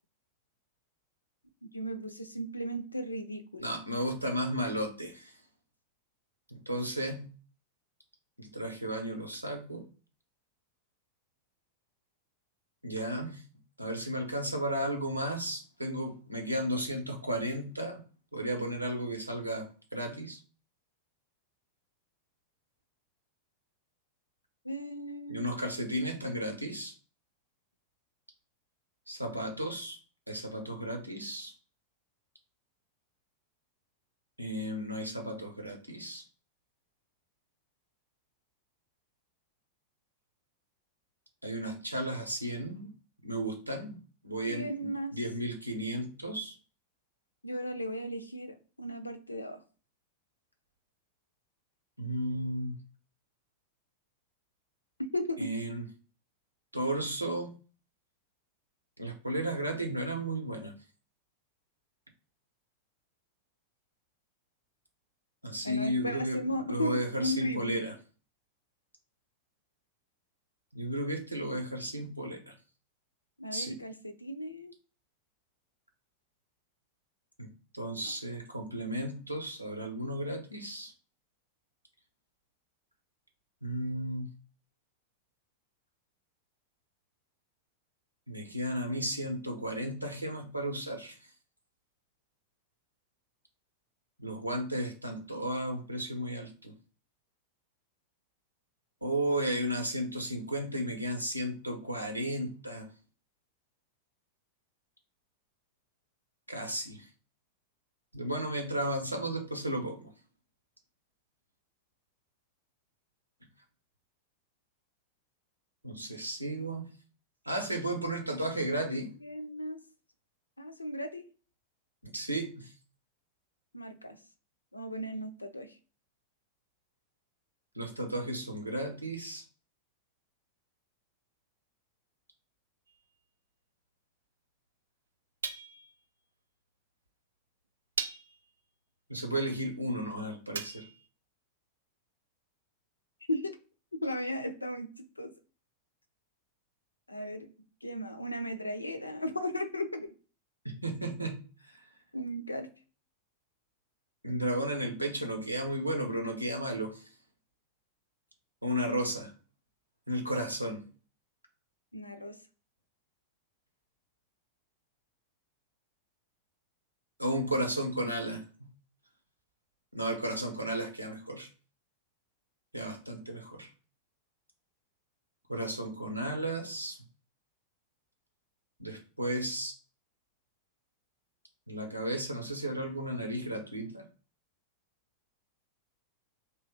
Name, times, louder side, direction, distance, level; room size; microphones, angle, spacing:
voice 1, 1.6-3.8 24.6-25.5 44.5-45.2 47.4-49.6 55.0-55.5 65.6-67.8 73.4-74.7 77.9-78.1 119.2-119.8 120.6-121.3 123.7-124.2 124.7-125.7 143.3-143.6 143.9-145.3 147.1-147.5 147.8-150.1 152.1-152.7 161.9-162.4, equal, 85° left, 0.6 m, -36 dB
voice 2, 3.6-5.3 6.5-7.3 8.4-9.9 12.8-13.4 13.8-18.0 18.3-20.4 25.3-26.9 29.1-30.0 30.3-31.5 34.4-36.2 41.4-42.9 43.2-44.0 44.2-46.5 52.0-52.8 55.4-55.9 56.7-57.5 59.0-60.7 65.4-66.4 66.7-67.9 70.7-72.5 73.5-73.8 77.4-77.5 77.7-80.9 83.6-84.3 88.3-91.1 94.2-96.7 99.0-102.9 106.5-107.0 108.1-110.1 115.8-116.9 117.4-119.1 122.0-122.7 127.7-129.4 139.1-140.9 150.6-151.4 154.2-157.0 158.6-159.3 160.1-160.8 167.2-168.7 169.9-171.5 172.7-173.7 175.5-177.0 178.8-179.7 181.7-184.0, right 1 dB, 85° right, 1.0 m, -34 dB
sound 1, 132.9-133.0 135.4-136.0 137.1-137.2 138.0-138.5 140.5-141.1, right 5 dB, 70° right, 0.4 m, -38 dB
3.3 x 3.1 x 4.7 m
figure-of-eight pair, 90°, 0 cm